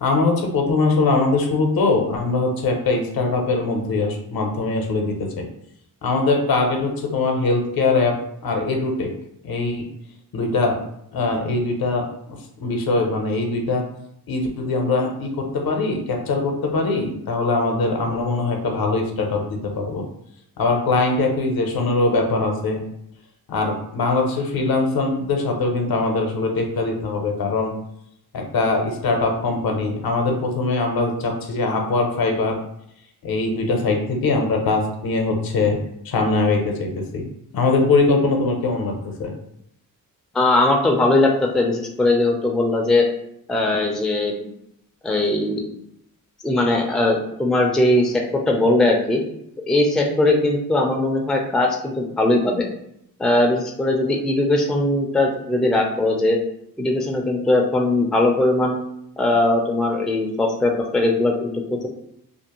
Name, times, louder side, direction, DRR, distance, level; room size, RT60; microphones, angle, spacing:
voice 1, 0.0-5.5 6.0-8.2 8.4-9.1 9.4-9.8 10.3-10.8 11.1-13.8 14.3-20.1 20.6-22.8 23.5-27.7 28.3-32.6 33.2-35.8 36.0-39.3, left 3 dB, 70° left, 2 dB, 0.6 m, -22 dB
voice 2, 40.3-43.1 43.5-44.4 45.0-45.6 46.4-49.2 49.7-52.7 53.2-56.4 56.8-58.8 59.2-61.9, left 2 dB, ahead, 1 dB, 0.3 m, -20 dB
2.5 x 2.0 x 2.9 m, 0.76 s
cardioid pair, 80°, 37 cm